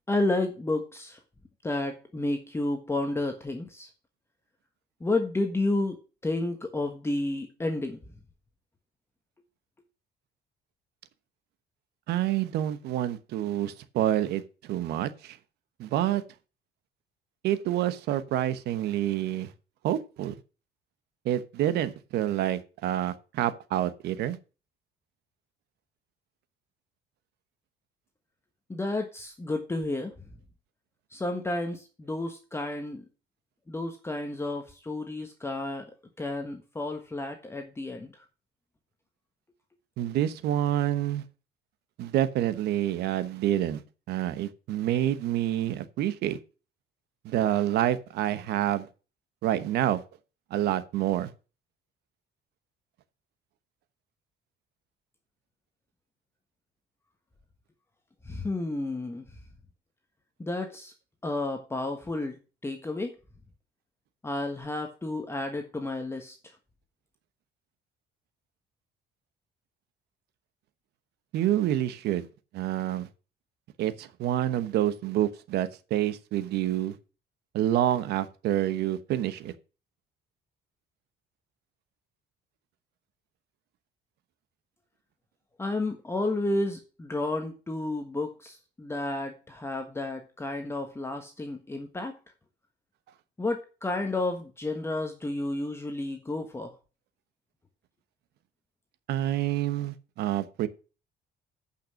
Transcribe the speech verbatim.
I like books that make you ponder things. What did you think of the ending? I don't want to spoil it too much, but it was surprisingly hopeful. It didn't feel like a cop out either. That's good to hear. Sometimes those kind those kinds of stories ca- can fall flat at the end. This one definitely uh, didn't. Uh, it made me appreciate the life I have right now a lot more. Hmm, that's a powerful takeaway. I'll have to add it to my list. You really should. Um, it's one of those books that stays with you long after you finish it. I'm always drawn to books that have that kind of lasting impact. What kind of genres do you usually go for? I'm uh,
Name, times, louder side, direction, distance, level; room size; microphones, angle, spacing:
voice 1, 0.1-1.2 1.6-3.9 5.0-8.0 28.7-30.1 31.1-33.0 33.7-35.9 36.2-38.1 58.2-59.2 60.4-60.9 61.2-63.2 64.2-66.3 85.6-92.2 93.4-96.7, left 2 dB, 15° left, 1.4 m, -31 dB
voice 2, 12.1-15.4 15.8-16.2 17.4-19.5 19.8-20.3 21.2-24.4 40.0-41.2 42.0-43.8 44.1-46.4 47.2-48.9 49.4-50.0 50.5-51.3 71.3-72.3 72.5-73.1 73.8-76.9 77.5-79.5 99.1-100.7, right 12 dB, 75° right, 1.0 m, -27 dB
9.1 x 5.8 x 6.4 m
cardioid pair, 110°, 17 cm